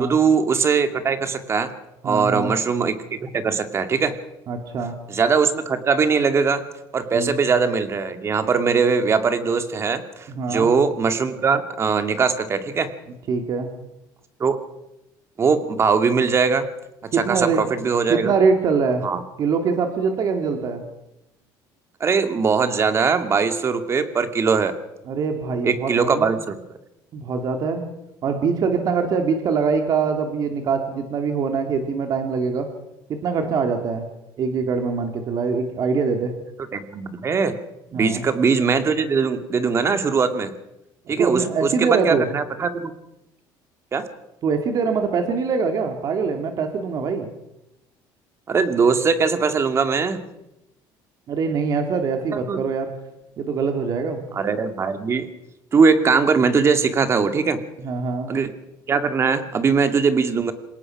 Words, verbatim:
तो उससे कटाई कर सकता है हाँ और हाँ। मशरूम इक- इकट्ठे कर सकता है, ठीक है। अच्छा। ज्यादा उसमें खर्चा भी नहीं लगेगा और पैसे भी ज्यादा मिल रहे हैं। यहाँ पर मेरे व्यापारी दोस्त हैं जो हाँ। मशरूम का अ, निकास करते हैं, ठीक है। ठीक है। तो वो भाव भी मिल जाएगा, अच्छा कितना खासा रेट, प्रॉफिट भी हो जाएगा। कितना रेट चल रहा है? हाँ, किलो के हिसाब से चलता है, कैसे चलता है? अरे बहुत ज्यादा है, बाईस सौ रुपये पर किलो है। अरे भाई एक बहुत किलो का महंगा, बाईस सौ रुपये। बहुत ज़्यादा है। और बीज का कितना खर्चा है? बीज का लगाई का सब ये निकास जितना भी होना है खेती में टाइम लगेगा, कितना खर्चा आ जाता है एक एकड़ में? मान के चला, एक आइडिया दे दे। तो टेंशन मत ले, बीज का हाँ। बीज मैं तुझे दे दूं, दे दूंगा ना शुरुआत में। ठीक है, तो उस ऐसे ही उसके दे रहा बाद है क्या तू? करना है पता है तेरे को? क्या? तू ऐसे ही दे रहा, मतलब पैसे नहीं लेगा क्या? पागल है, मैं पैसे दूंगा भाई। अरे दोस्त से कैसे पैसा लूंगा मैं? अरे नहीं यार सर, ऐसी मत करो यार, ये तो गलत हो जाएगा। अरे भाई, तू एक काम कर, मैं तुझे सिखाता हूँ, ठीक है। हाँ हाँ। अगर क्या करना है, अभी मैं तुझे बीज दूंगा।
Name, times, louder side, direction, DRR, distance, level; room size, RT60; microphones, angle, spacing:
voice 1, 0.0-1.7 2.0-4.2 5.1-6.6 6.9-12.9 14.4-14.6 15.4-16.7 17.1-18.3 19.0-19.2 22.0-24.7 25.6-26.6 36.7-37.5 37.9-40.6 41.1-42.9 43.9-44.1 48.5-50.2 52.5-52.6 54.3-55.3 55.7-57.6 58.3-58.5 58.9-60.5, right 5 dB, 30° right, 8 dB, 2.2 m, -21 dB
voice 2, 2.0-2.5 4.5-5.0 7.1-7.3 10.3-10.7 13.3-13.7 17.1-17.6 18.1-19.1 19.4-20.8 25.1-26.3 27.1-27.8 28.2-32.7 33.2-34.1 34.4-36.3 37.9-38.2 41.1-42.2 44.4-47.3 51.3-52.9 53.4-54.2 57.8-58.3, right 5 dB, 50° right, 5 dB, 2.7 m, -23 dB
27.5 x 17.5 x 5.9 m, 0.89 s
cardioid pair, 120°, 9 cm